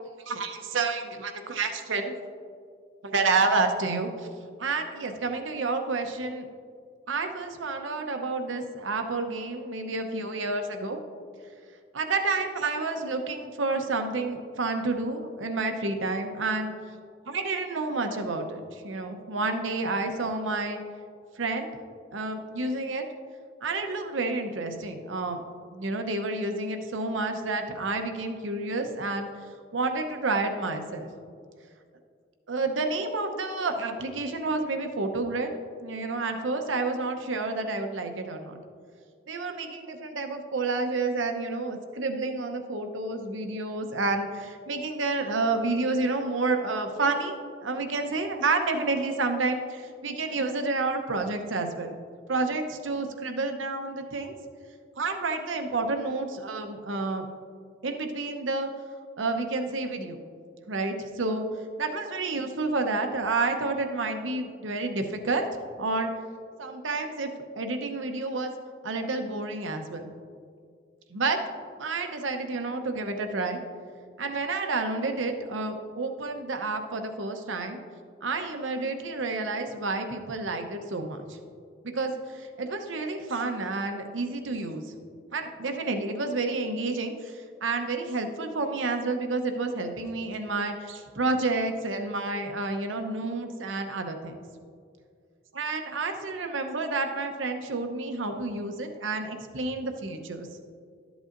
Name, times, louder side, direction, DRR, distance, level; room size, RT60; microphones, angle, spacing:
voice 1, 0.3-2.1 3.0-4.3 4.6-6.5 7.1-11.0 11.9-16.7 17.3-20.8 21.4-21.7 22.1-23.1 23.6-25.4 25.7-29.3 29.7-31.1 32.5-35.5 35.8-38.6 39.3-51.9 52.3-54.4 55.0-57.2 57.8-58.7 59.2-60.2 60.7-61.5 61.8-65.5 65.8-66.1 66.6-67.3 67.6-68.5 68.8-70.1 71.1-71.4 71.8-73.6 74.2-77.8 78.2-81.4 81.8-84.8 85.3-94.3 95.5-100.5, right 3 dB, 85° right, 5 dB, 0.8 m, -29 dB
12.5 x 8.0 x 2.5 m, 2.2 s
head